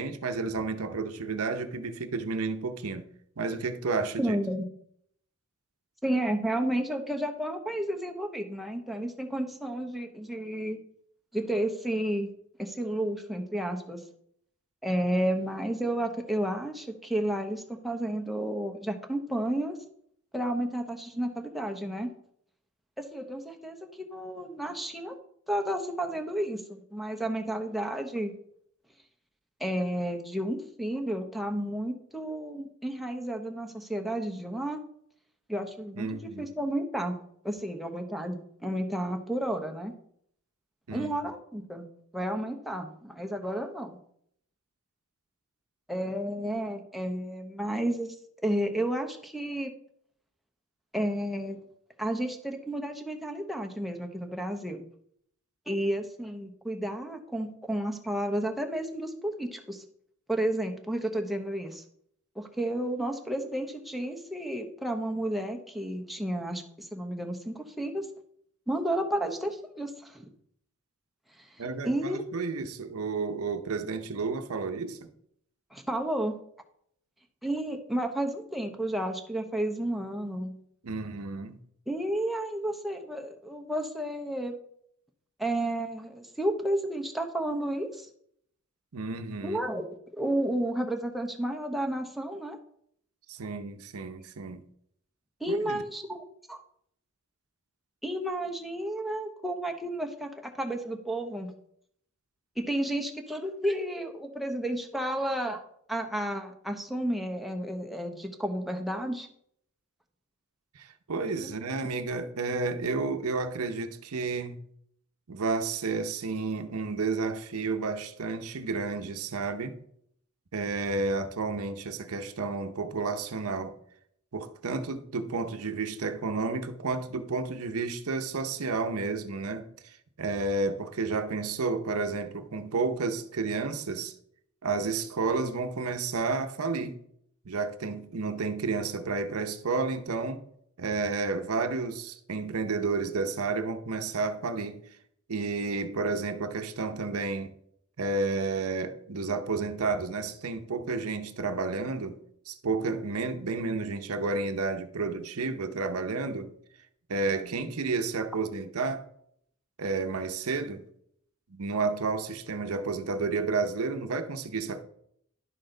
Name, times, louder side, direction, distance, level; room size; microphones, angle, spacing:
voice 1, 0.0-3.0 3.4-4.4 36.0-36.4 40.9-41.2 71.6-75.1 80.8-81.6 88.9-89.6 93.3-94.6 95.5-95.8 110.7-114.6 115.3-119.8 120.5-123.8 124.3-134.1 134.6-137.0 137.4-140.4 140.8-144.8 145.3-147.5 148.0-152.2 152.5-156.5 157.1-159.0 159.8-160.8 161.5-164.8, right 4 dB, 85° right, 0.8 m, -31 dB
voice 2, 4.2-4.7 6.0-10.8 11.3-12.3 12.6-14.0 14.8-19.8 20.3-22.1 23.0-25.1 25.5-28.3 29.6-34.8 35.5-36.1 36.4-37.1 37.4-39.9 40.9-41.9 42.1-44.0 45.9-48.1 48.4-49.7 50.9-51.6 52.0-54.9 55.7-59.8 60.3-61.8 62.4-68.1 68.7-70.3 71.4-72.2 75.7-76.3 77.4-80.5 81.9-84.5 85.4-88.1 89.4-89.8 90.2-92.6 95.4-96.6 98.0-101.5 102.6-105.6 105.9-109.3 111.4-111.6, right 1 dB, ahead, 0.9 m, -32 dB
11.0 x 6.3 x 3.9 m
head